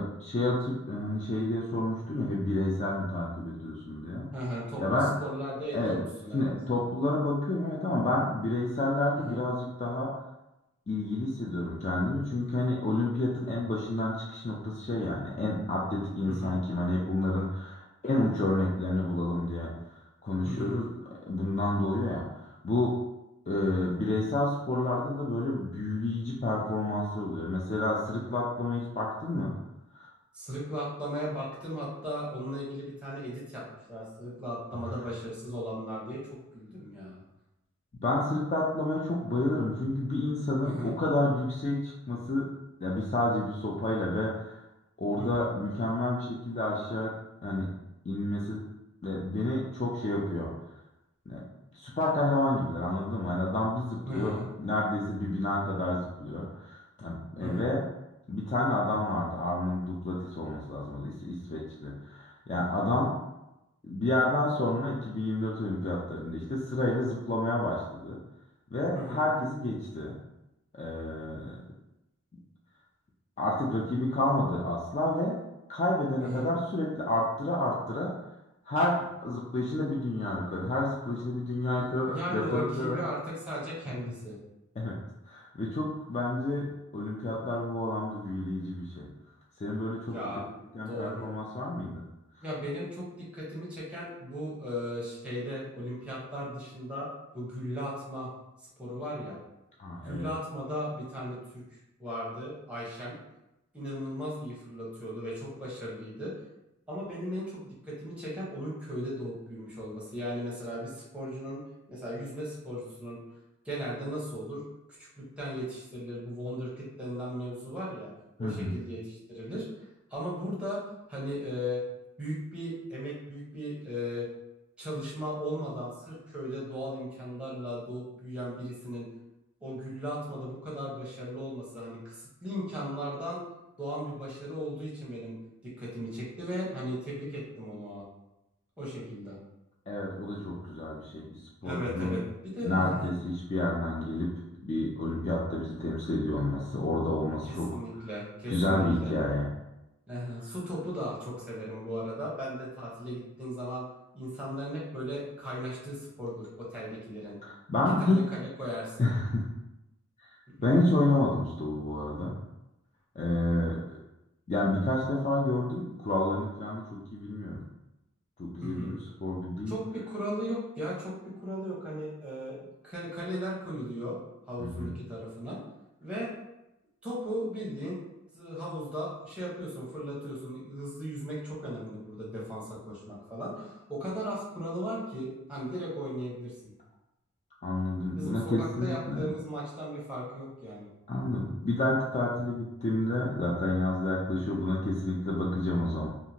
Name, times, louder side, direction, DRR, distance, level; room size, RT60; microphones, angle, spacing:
voice 1, 0.0-4.3 4.8-5.1 5.7-6.0 6.3-10.1 10.9-19.7 20.2-20.9 21.3-22.9 23.5-29.5 29.9-30.1 38.0-42.5 42.8-44.6 45.0-47.1 47.4-47.7 48.1-48.6 49.0-50.5 51.3-51.4 51.7-57.8 58.3-63.1 63.8-68.2 68.7-70.2 70.7-71.6 73.4-75.4 75.7-78.1 78.7-83.0 84.8-84.9 85.3-86.7 86.9-89.1 89.6-90.3 90.7-92.0 99.8-100.3 118.4-118.7 139.9-142.2 142.6-144.3 144.6-147.7 148.0-148.2 148.5-149.5 157.4-158.2 159.0-159.4 160.2-160.3 160.6-162.4 163.2-163.8 164.5-167.6 168.4-169.7 174.6-174.9 187.6-189.3 191.1-196.1, left 2 dB, 35° left, -3 dB, 0.4 m, -30 dB
voice 2, 4.3-6.5 9.3-9.4 16.3-16.5 20.4-20.8 30.3-33.6 33.9-36.3 36.5-37.2 40.6-40.9 45.2-45.5 54.1-54.5 57.4-57.7 68.9-69.2 76.2-76.5 81.7-84.4 90.1-90.5 90.9-91.2 92.4-97.1 97.3-98.3 98.8-99.4 100.0-101.6 102.0-103.2 103.7-106.3 106.9-111.6 111.9-113.2 113.6-114.6 115.0-118.1 118.4-119.7 120.1-120.8 121.1-121.8 122.2-124.3 124.8-129.1 129.6-133.4 133.8-135.3 135.6-138.0 138.8-139.4 141.6-143.1 147.7-149.1 150.1-153.8 154.1-157.4 158.0-159.1 160.6-160.8 168.6-168.9 169.7-172.6 172.8-174.2 174.5-175.6 176.0-176.3 177.0-178.0 178.3-186.5 188.2-190.9 194.5-194.6, equal, 5° right, -6 dB, 0.9 m, -37 dB
2.8 x 2.4 x 2.7 m, 0.90 s
head